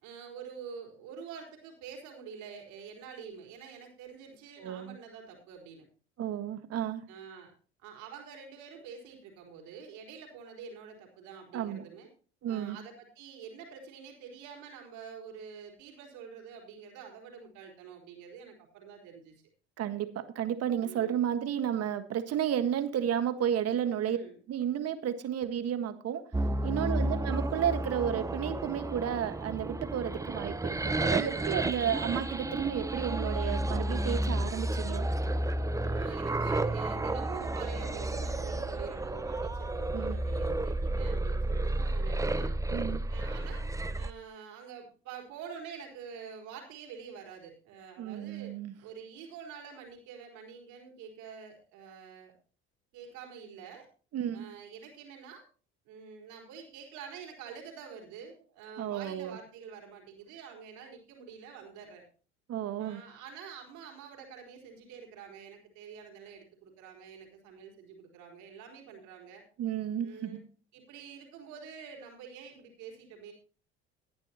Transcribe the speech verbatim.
அ ஒரு ஒரு வாரத்துக்கு பேச முடியல எ என்னாலயுமே. ஏன்னா எனக்கு தெரிஞ்சிருச்சு ஓ! நான் பண்ணது தான் தப்பு அப்படின்னு. ஓ! ஆ. ஆ அ அவங்க ரெண்டு பேரும் பேசிட்டு இருக்கும்போது, இடையில போனது என்னோட தப்பு தான் ஆமா. அப்படிங்கிறதுமே, அ ம். அத பத்தி என்ன பிரச்சனைன்னே தெரியாம நம்ப ஒரு தீர்வ சொல்றது அப்படிங்கிறது அத விட முட்டாள்தனம் அப்படிங்கிறது எனக்கு அப்புறம் தான் தெரிஞ்சுச்சு. கண்டிப்பா. கண்டிப்பா நீங்க சொல்ற ம். மாதிரி நம்ம பிரச்சனை என்னன்னு தெரியாம போய் இடையில ம். நுழையிறது இன்னுமே பிரச்சனைய வீரியமாக்கும். இன்னொன்னு வந்து நமக்குள்ள இருக்கிற ஒரு பிணைப்புமே கூட அந்த விட்டு போறதுக்கு வாய்ப்பு இருக்கு. நீங்க எப்படி அந்த அம்மா கிட்ட திரும்ப எப்படி உங்களுடைய மறுபடியும் பேச்ச ஆரம்பிச்சீங்க? ஆ எனக்கு எ தினமும் காலையில பேசும்போது போய் சொல்லிரணும். நான் டீச்சர் வந்து இந்த ம். மாரி பேசிட்டேன் அப்படின்னு சொல்லணும்னு நெனச்சேன். ம். அ ஆனா, அ அங்க ப போனோனே எனக்கு வார்த்தையே வெளிய வராது. அ அதாவது ம். ஒரு ஈகோனால மன்னிக்கவே மன்னிங்கன்னு கேட்க அ கேட்காம இல்ல. அ ம். எனக்கு என்னன்னா, ம் நான் போய் கேட்கலான்னா எனக்கு அழுக தான் வருது. அ ஓ! வாயில வார்த்தைகள் வரமாட்டேங்குது. அங்க என்னால நிக்க முடியல வந்துர்றேன். ஓ! ஆ ஆனா, அம்மா அம்மாவோட கடமைய செஞ்சுட்டே இருக்கிறாங்க. எனக்கு தேவையானதெல்லாம் எடுத்து குடுக்குறாங்க. எனக்கு சமையல் செஞ்சு குடுக்குறாங்க. எல்லாமே பண்றாங்க. ம். ம் இப்படி இருக்கும்போது, "நம்ப ஏன் இப்படி பேசிட்டோமே?"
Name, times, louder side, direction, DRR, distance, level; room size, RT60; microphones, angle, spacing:
voice 1, 0.0-5.9 7.1-7.5 7.8-12.1 12.5-19.4 20.8-21.2 23.9-24.4 26.8-27.3 31.1-31.6 35.8-42.5 43.1-43.7 43.9-48.6 48.8-52.3 52.9-53.9 54.3-55.4 55.9-62.0 62.8-69.4 70.0-70.4 70.7-73.3, right 6 dB, 70° right, 1 dB, 4.3 m, -47 dB
voice 2, 4.6-5.0 6.2-7.0 11.5-11.8 12.4-12.8 19.8-24.2 24.5-26.2 26.6-35.1 39.9-40.2 42.7-43.0 48.0-48.7 54.1-54.4 58.8-59.4 62.5-63.0 69.6-70.4, right 9 dB, 50° right, 10 dB, 1.6 m, -32 dB
sound 1, 26.3-44.1, right 2 dB, 10° right, 0.8 m, -32 dB
18.0 x 10.5 x 2.9 m, 0.39 s
hypercardioid pair, 65°, 31 cm